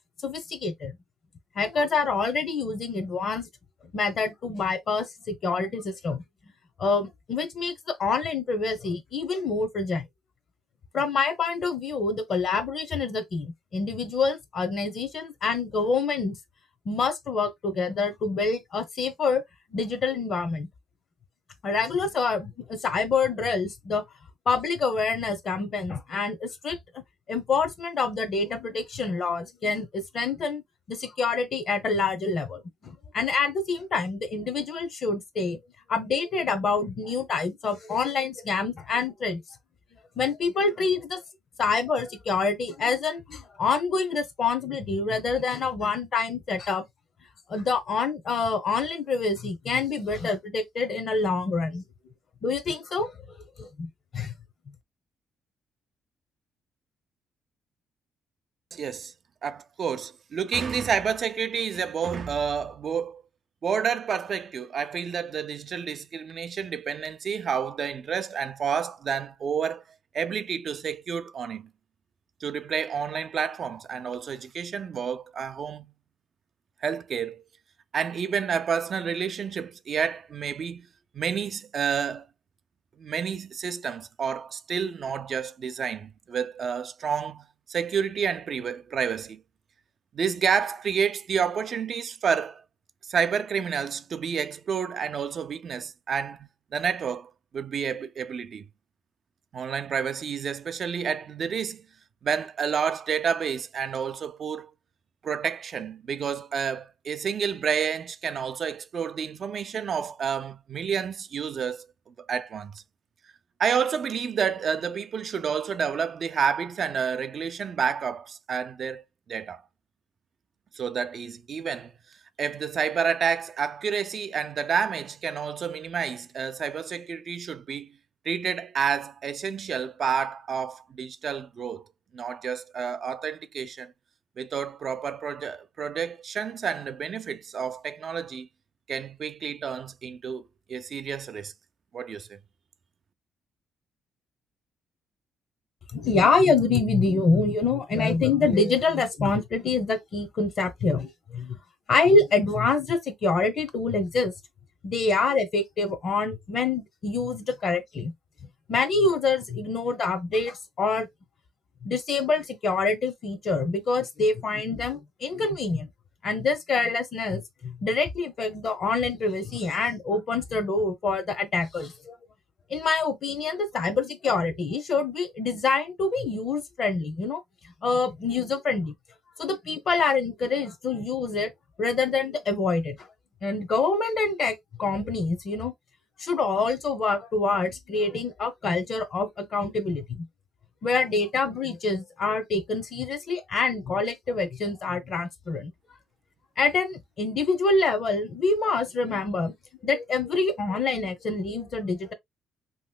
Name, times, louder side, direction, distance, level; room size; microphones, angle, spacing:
voice 1, 0.2-0.9 1.6-3.5 3.9-6.2 6.8-10.1 10.9-16.4 16.9-19.4 19.7-20.7 21.6-24.0 24.5-26.8 27.3-30.6 30.9-35.6 35.9-39.4 40.2-41.2 41.6-46.8 47.5-51.8 52.4-53.1 53.6-54.3 145.9-151.6 151.9-154.3 154.8-158.1 158.7-161.1 161.8-165.9 166.2-172.1 172.7-177.4 177.8-178.9 179.4-181.5 181.8-183.1 183.4-185.7 186.2-190.3 190.8-195.7 196.6-199.5 199.8-202.1, left 4 dB, 55° left, 0.8 m, -26 dB
voice 2, 58.7-59.1 59.4-63.2 63.6-69.8 70.1-71.7 72.4-75.9 76.8-77.4 77.9-80.9 81.1-82.3 83.0-89.4 90.1-92.6 93.0-98.7 99.5-101.8 102.2-104.7 105.2-111.9 112.3-112.8 113.6-119.6 120.7-121.9 122.4-128.0 128.3-131.8 132.1-133.9 134.4-138.5 138.9-141.5 141.9-142.4, right 7 dB, 50° right, 0.4 m, -29 dB
3.0 x 3.0 x 2.2 m
cardioid pair, 90°, 0 cm